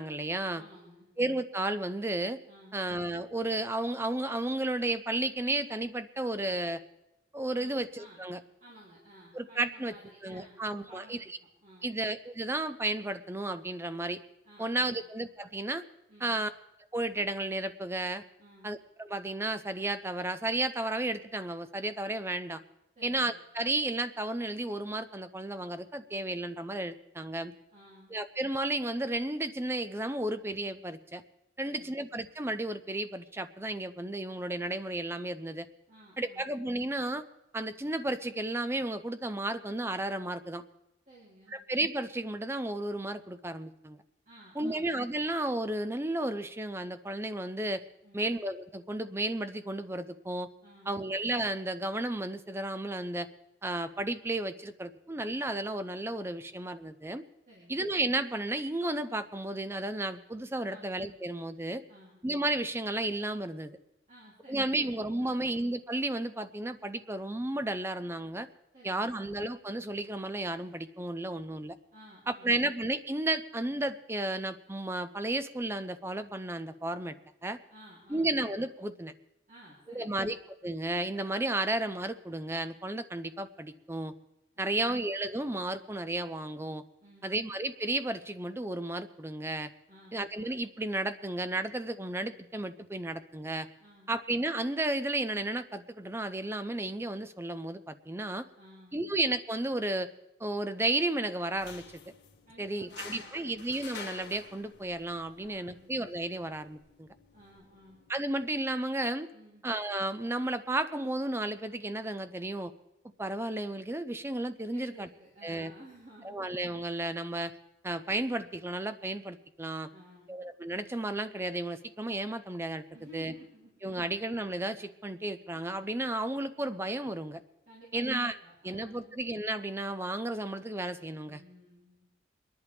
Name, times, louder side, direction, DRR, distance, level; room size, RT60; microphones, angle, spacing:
voice 1, 0.0-0.6 1.2-2.4 2.7-6.8 7.3-8.4 9.3-9.9 10.2-11.4 11.8-14.2 14.6-15.8 16.2-16.5 16.9-18.2 18.6-22.6 23.0-27.5 28.1-31.2 31.6-35.7 36.2-37.2 37.5-40.6 41.5-44.0 44.6-47.8 48.1-50.5 50.9-53.3 53.6-57.2 57.7-61.8 62.2-63.8 64.5-68.5 68.8-71.8 72.3-77.2 77.4-77.6 78.1-79.1 79.9-80.4 80.6-84.1 84.6-86.8 87.2-89.7 90.1-93.7 94.1-98.5 98.9-100.1 100.4-102.0 102.6-107.1 108.1-109.3 109.6-112.7 113.2-115.1 115.4-115.7 116.2-117.5 117.8-119.9 120.3-122.8 123.1-123.3 123.8-127.4 127.9-128.4 128.6-131.4, right 2 dB, 15° right, 11 dB, 0.4 m, -33 dB
voice 2, 0.5-1.1 2.5-2.8 7.5-8.2 8.6-11.3 11.6-11.9 14.4-15.0 16.1-16.4 18.4-18.7 22.9-23.3 27.7-28.2 31.6-32.0 35.9-36.5 41.1-41.6 44.2-44.9 48.0-48.3 50.6-51.1 57.5-57.8 60.7-60.9 61.9-62.2 64.1-64.9 65.2-65.5 68.7-69.2 71.9-72.6 77.7-78.4 79.5-80.4 84.5-85.0 87.0-87.4 89.9-90.2 93.8-94.1 98.6-99.1 102.5-103.6 105.4-105.9 107.3-108.0 109.3-109.7 114.7-116.5 119.9-120.4 122.9-124.1 127.7-129.2 131.3-132.0, equal, 40° right, -7 dB, 3.2 m, -55 dB
sound 1, 101.5-108.5, left 6 dB, 70° left, 1.6 m, -50 dB
23.0 x 11.0 x 3.5 m, 0.93 s
head